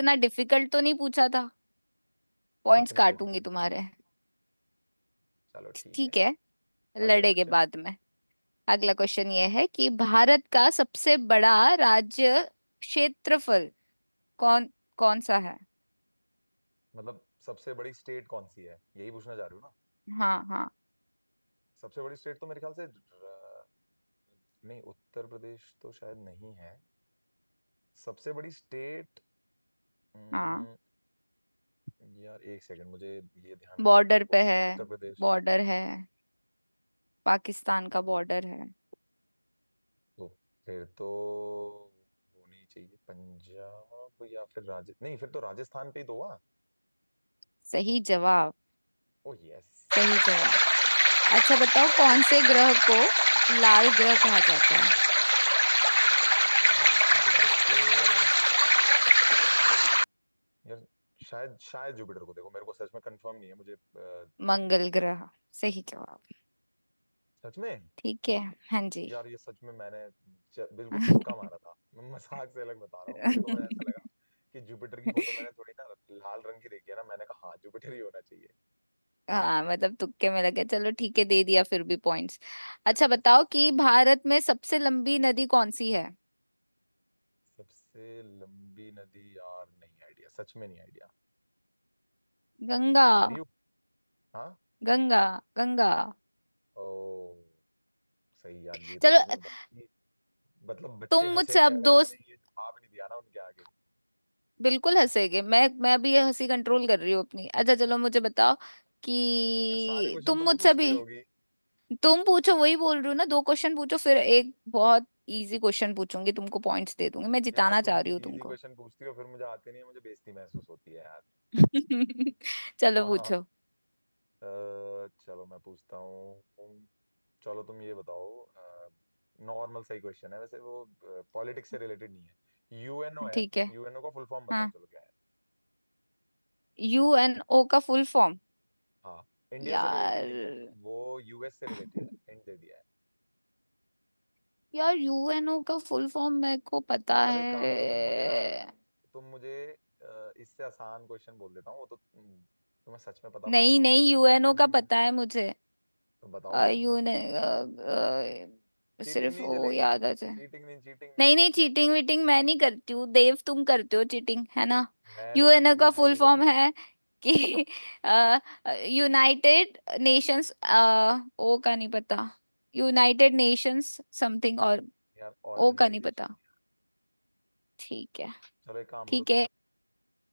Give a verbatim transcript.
इतना डिफिकल्ट तो नहीं पूछा था, पॉइंट्स काटूंगी तुम्हारे। चलो ठीक है, लड़ेंगे बाद में। अगला क्वेश्चन ये है कि भारत का सबसे बड़ा राज्य क्षेत्रफल कौन कौन सा है? मतलब सबसे बड़ी स्टेट कौन सी है, यही पूछना चाह रही हूँ ना? हाँ हाँ। सबसे बड़ी स्टेट तो मेरे ख्याल से नहीं, उत्तर प्रदेश तो शायद नहीं है। सबसे बड़ी स्टेट हाँ। यार एक सेकंड, मुझे ये ध्यान, बॉर्डर पे है, उत्तर प्रदेश बॉर्डर है, पाकिस्तान का बॉर्डर है। तो फिर तो होनी चाहिए पंजाब या फिर राज नहीं, फिर तो राजस्थान पे ही तो हुआ। सही जवाब। ओह यस, सही जवाब। अच्छा बताओ, कौन से ग्रह को लाल ग्रह कहा जाता है? शायद शायद जुपिटर को, देखो मेरे को सच में कंफर्म नहीं है मुझे। मंगल ग्रह सही जवाब। सच में? ठीक है, हाँ जी। यार ये सच में मैंने बिल्कुल तुक्का मारा था, मजाक से अलग बता रहा हूँ। तो ऐसा लगा कि जुपिटर की फोटो मैंने थोड़ी ना लाल रंग की देखी है ना, मैंने कहा हाँ जुपिटर ही होना चाहिए। हाँ मतलब तुक्के में लगे। चलो ठीक है, दे दिया फिर भी पॉइंट्स। अच्छा बताओ कि भारत में सबसे लंबी नदी कौन सी है? सबसे लंबी नदी यार नहीं आइडिया, सच में नहीं आइडिया। गंगा। हाँ गंगा, गंगा। ओ सही यार। ये चलो तो मतलब बच्चे तुम मुझसे अब दोस्त जवाब नहीं दिया ना उनके आगे। बिल्कुल हंसेगे, मैं मैं अभी हंसी कंट्रोल कर रही हूँ अपनी। अच्छा चलो मुझे बताओ कि तुम मुझसे भी तुम पूछो, वही बोल रही हूँ ना, दो क्वेश्चन पूछो, फिर एक बहुत इजी क्वेश्चन पूछूंगी, तुमको पॉइंट्स दे दूंगी, मैं जिताना चाह रही हूँ तुमको। इजी क्वेश्चन पूछती हो फिर मुझे आते नहीं है, मुझे बेइज्जती महसूस होती है यार। चलो पूछो। चलो मैं पूछता हूँ। चलो तुम ये बताओ, नॉर्मल सही क्वेश्चन है वैसे, वो पॉलिटिक्स से रिलेटेड नहीं है। यूएनओ है, ठीक है, यूएनओ का फुल फॉर्म बताओ। हाँ। चलो क्या है यूएनओ का फुल फॉर्म? हाँ, इंडिया से रिलेटेड नहीं है वो, यूएस से रिलेटेड है, हिंट दे दिया है। यार यूएनओ का फुल फॉर्म मेरे को पता है। तुम मुझे, तुम मुझे इससे आसान क्वेश्चन बोल देता हूँ, वो तो तुम्हें सच में पता नहीं। नहीं यूएनओ का पता है मुझे। तो बताओ। सिर्फ वो याद आ जाए। चीटिंग नहीं, चीटिंग नहीं नहीं चीटिंग वीटिंग मैं नहीं करती हूँ देव, तुम करते हो चीटिंग, है ना। यूएनओ का फुल फॉर्म है कि यूनाइटेड नेशंस, ओ का नहीं पता, यूनाइटेड नेशंस समथिंग, और ओ का नहीं पता। ठीक है, ठीक है,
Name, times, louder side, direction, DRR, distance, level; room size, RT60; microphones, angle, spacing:
voice 1, 0.0-1.5 2.6-3.9 6.0-6.3 7.0-7.9 8.7-12.5 12.8-13.7 14.4-14.7 15.0-15.6 20.1-20.7 30.3-30.7 33.8-34.8 35.2-36.0 37.3-38.7 47.7-48.5 50.0-50.6 51.3-53.1 53.5-54.9 64.4-65.3 65.6-66.1 68.0-69.1 70.9-71.2 73.2-73.8 75.2-75.4 79.3-86.1 92.6-93.4 94.8-96.1 99.0-99.3 101.1-102.1 104.6-108.7 109.0-111.0 112.0-118.4 121.5-123.4 133.4-133.7 134.5-134.7 136.8-138.4 139.6-140.7 142.0-142.1 144.7-148.6 153.5-155.5 156.5-158.5 159.1-160.4 161.2-164.9 165.3-166.7 167.2-172.3 172.7-174.9 175.6-176.3 177.8-178.4 179.1-179.5, equal, 80° left, 0.4 m, -24 dB
voice 2, 2.9-3.2 5.5-6.1 7.0-7.6 16.9-19.7 21.8-23.7 24.3-26.8 28.0-29.1 30.1-30.8 32.0-33.8 34.3-34.4 34.8-35.2 35.7-35.8 40.2-40.3 40.7-42.0 42.3-46.4 49.2-49.6 51.3-51.4 56.7-58.3 60.6-60.9 61.2-64.3 67.4-67.9 69.1-74.1 74.5-78.5 83.1-83.2 87.9-91.1 93.2-93.5 94.3-94.6 96.8-97.5 98.4-99.9 100.6-102.2 102.6-103.7 109.6-111.2 117.5-121.2 122.9-123.3 124.4-126.9 127.4-128.9 129.4-132.3 132.7-135.1 139.0-139.2 139.5-142.8 147.3-148.5 149.1-151.9 152.1-152.5 152.9-153.9 154.5-154.9 156.2-156.8 159.0-159.9 160.4-161.3 165.1-165.5 165.7-166.6 175.2-176.1 178.7-179.5, equal, 45° right, 3.6 m, -43 dB
sound 1, 49.9-60.0, equal, 75° right, 0.6 m, -22 dB
open air
figure-of-eight pair, 180°, 0 cm